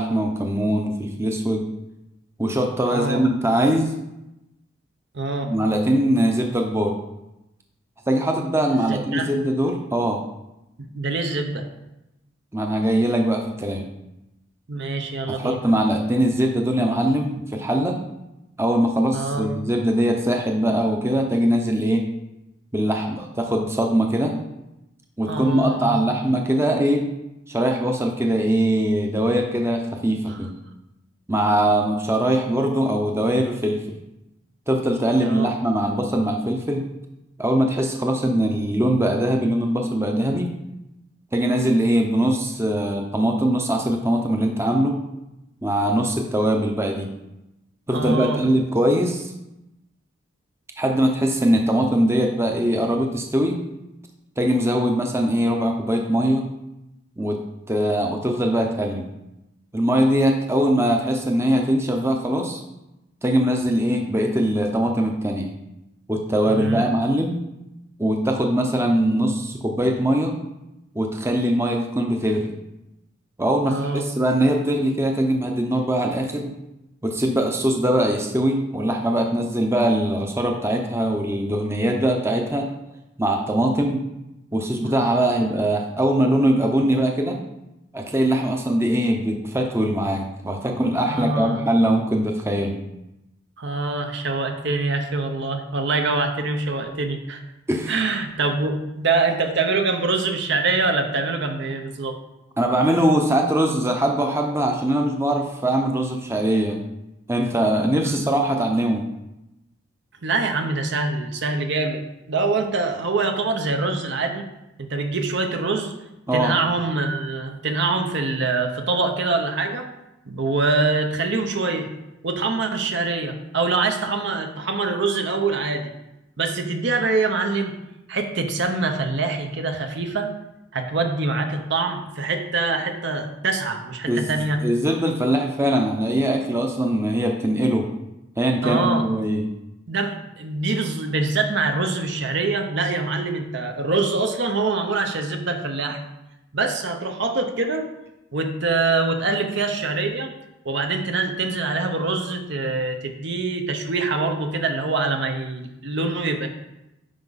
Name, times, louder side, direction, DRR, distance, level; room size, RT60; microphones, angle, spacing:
voice 1, 0.0-1.6 2.4-3.9 5.4-6.9 8.1-10.2 12.5-13.9 15.3-18.0 18.6-22.0 22.7-24.3 25.2-27.1 27.5-30.5 31.3-34.0 34.7-36.8 37.4-40.5 41.3-45.0 45.6-47.1 47.9-49.3 50.8-53.6 54.4-56.4 57.2-57.4 57.7-59.1 59.7-62.6 63.2-65.5 66.1-67.4 68.0-70.3 70.9-72.6 73.4-76.5 77.0-82.7 83.2-84.0 84.5-87.4 87.9-92.8 97.7-98.0 102.6-106.8 107.3-109.1 116.3-116.6 134.1-134.3 134.6-137.9 138.4-139.5, right 1 dB, 15° right, 2 dB, 0.7 m, -21 dB
voice 2, 2.8-3.2 5.1-5.5 8.8-9.3 10.8-11.7 14.7-15.6 19.1-19.5 25.3-26.0 35.2-35.5 47.9-48.4 66.5-66.9 73.6-74.0 84.8-85.3 91.1-91.7 93.6-97.4 97.9-102.2 108.0-108.2 110.2-114.5 114.8-115.9 116.3-119.9 120.3-121.9 122.2-125.9 126.4-127.7 128.1-130.3 130.7-134.6 138.6-139.1 139.9-146.0 146.5-147.9 148.3-150.3 150.6-156.5, right 3 dB, 60° right, 6 dB, 0.9 m, -24 dB
10.0 x 4.7 x 4.1 m, 0.92 s
head